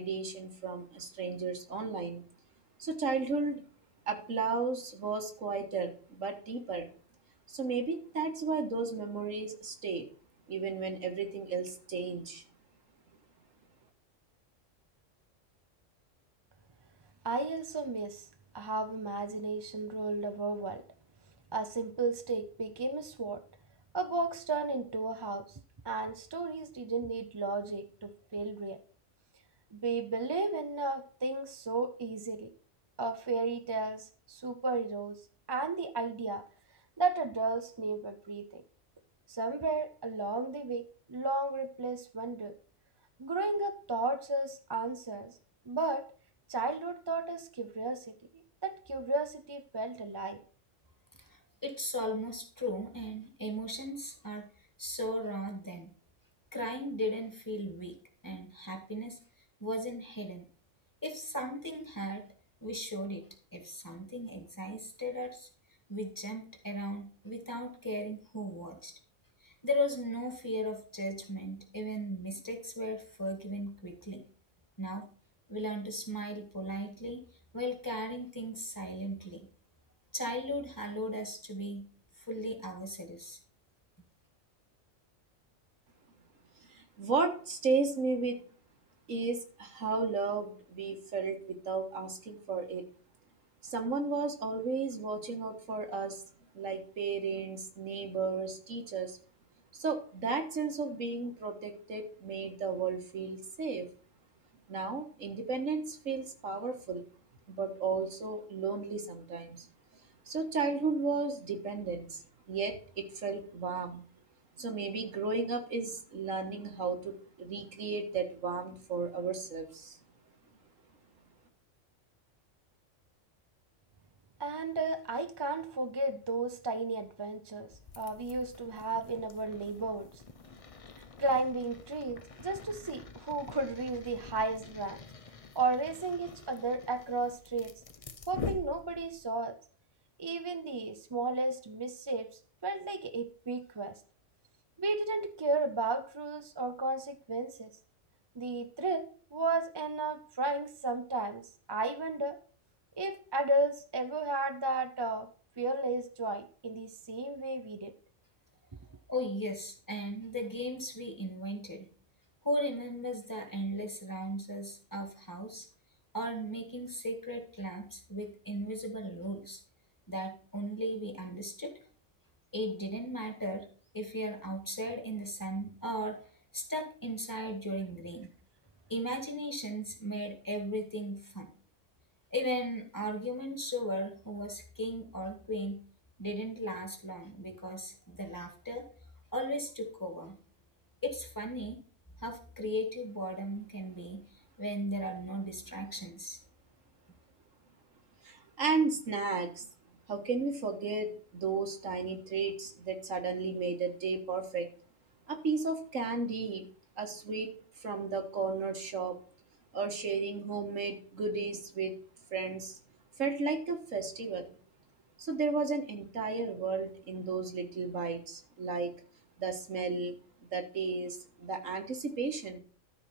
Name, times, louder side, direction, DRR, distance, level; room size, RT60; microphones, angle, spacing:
voice 1, 0.0-2.2 2.8-3.6 4.1-6.9 7.5-10.1 10.5-12.4 86.7-88.4 89.1-92.8 93.6-96.2 96.5-99.1 99.7-103.9 104.7-107.0 107.5-109.7 110.3-112.2 112.5-114.0 114.6-120.0 198.2-199.7 200.1-204.7 205.3-206.7 207.0-207.5 207.8-209.2 209.7-211.9 212.3-212.8 213.2-214.5 215.2-218.9 219.4-220.2 220.5-222.6, right 4 dB, 85° right, 4 dB, 2.0 m, -34 dB
voice 2, 17.2-18.3 18.5-20.8 21.5-23.4 23.9-25.6 25.8-28.8 29.7-32.5 33.0-35.2 35.5-36.4 37.0-38.6 39.3-42.5 43.2-45.3 45.7-46.0 46.5-48.1 48.6-50.4 124.4-127.7 128.0-130.1 131.2-135.0 135.5-137.7 138.3-139.6 140.2-142.3 142.6-143.9 144.8-147.7 148.4-152.4 153.0-155.3 155.6-157.9, right 3 dB, 30° right, 8 dB, 0.5 m, -33 dB
voice 3, 51.3-54.5 54.8-55.9 56.5-58.0 58.2-59.2 59.6-60.5 61.0-62.2 62.6-63.3 63.5-65.5 65.9-68.9 69.4-74.2 74.8-75.1 75.5-77.2 77.5-79.5 80.1-81.9 82.2-83.4 159.1-161.9 162.4-165.7 166.1-169.6 170.1-171.7 172.5-173.7 173.9-178.3 178.9-181.5 182.3-185.8 186.2-188.8 189.3-190.4 191.0-191.8 192.2-194.2 194.6-196.4, equal, 15° left, 4 dB, 2.1 m, -37 dB
Loathsome peeling, 127.7-139.3, left 5 dB, 35° left, 0.7 m, -46 dB
13.0 x 4.6 x 6.0 m, 0.42 s
omnidirectional pair, 1.3 m